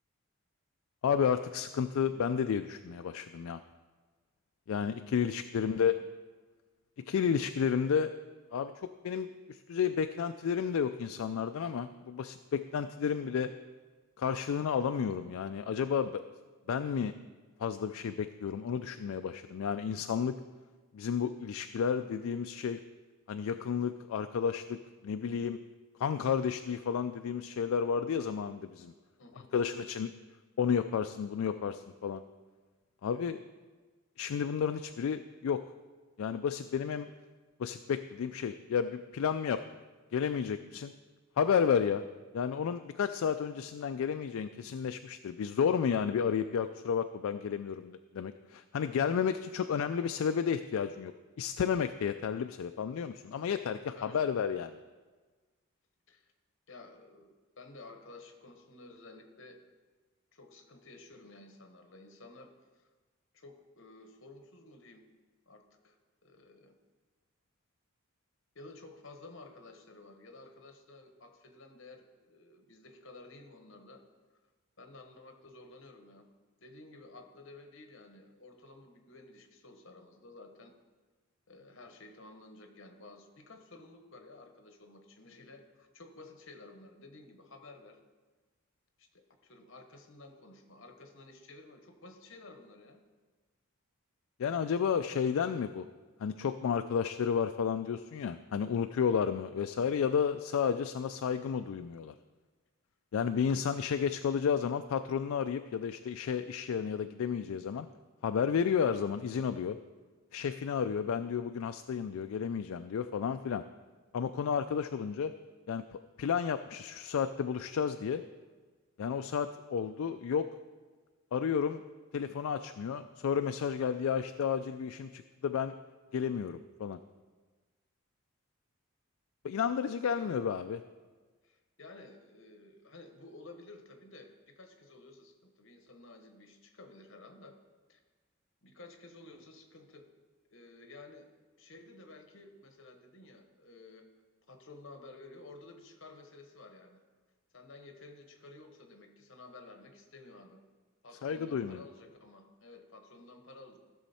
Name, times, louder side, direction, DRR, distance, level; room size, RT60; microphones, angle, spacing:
voice 1, 1.0-3.6 4.7-6.0 7.1-8.1 8.5-13.5 14.2-16.2 16.7-17.1 17.6-20.3 20.9-22.8 23.3-25.6 26.0-28.9 29.5-30.1 30.6-32.2 33.0-33.4 34.2-35.6 36.2-37.1 37.6-39.6 40.1-40.9 41.4-42.0 42.3-51.1 51.4-54.7 94.4-95.9 96.2-102.1 103.1-107.9 108.2-109.8 110.3-113.6 114.1-115.3 115.7-118.2 119.0-120.5 121.3-121.8 122.1-125.7 126.1-127.0 129.4-130.8 151.2-151.8, left 7 dB, 75° left, 9 dB, 0.3 m, -32 dB
voice 2, 5.6-6.0 29.2-29.8 53.9-54.4 56.1-56.3 56.7-57.3 57.6-59.6 60.3-62.5 63.3-65.0 65.5-66.0 66.2-66.7 68.5-74.0 74.8-76.3 76.6-80.7 81.5-88.0 89.0-93.0 130.1-130.4 131.4-137.6 137.9-138.0 138.6-140.1 140.5-141.3 141.6-144.1 144.5-147.0 147.5-150.6 151.0-153.8, left 2 dB, 60° left, 6 dB, 1.1 m, -53 dB
14.5 x 6.3 x 4.2 m, 1.4 s
head